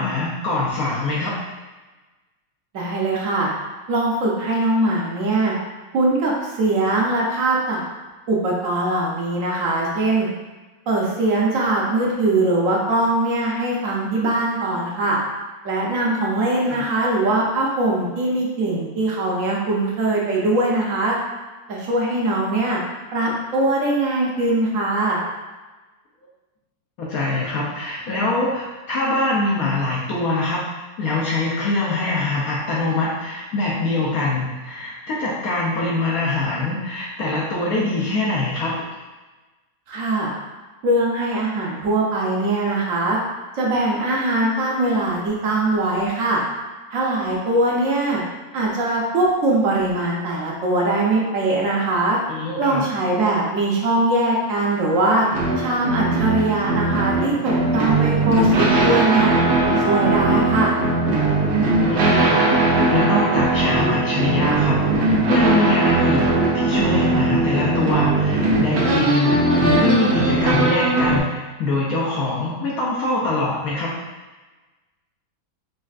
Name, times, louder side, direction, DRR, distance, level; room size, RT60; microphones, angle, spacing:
voice 1, 0.0-1.4 16.7-16.8 27.0-30.6 31.0-38.8 52.3-52.8 61.9-66.3 66.5-69.4 69.6-73.9, left 2 dB, 75° left, -6 dB, 1.1 m, -23 dB
voice 2, 2.7-3.5 3.9-5.5 5.9-7.8 8.3-10.3 10.9-15.2 15.6-21.2 21.7-22.8 23.1-25.2 39.9-40.3 40.8-43.2 43.6-46.4 46.9-48.2 48.5-52.2 52.6-55.3 55.6-59.3 59.7-60.7, right 2 dB, 65° right, -3 dB, 1.1 m, -21 dB
sound 1, 55.3-71.2, right 2 dB, 90° right, 1.3 m, -19 dB
5.2 x 2.5 x 2.4 m, 1.2 s
omnidirectional pair, 1.6 m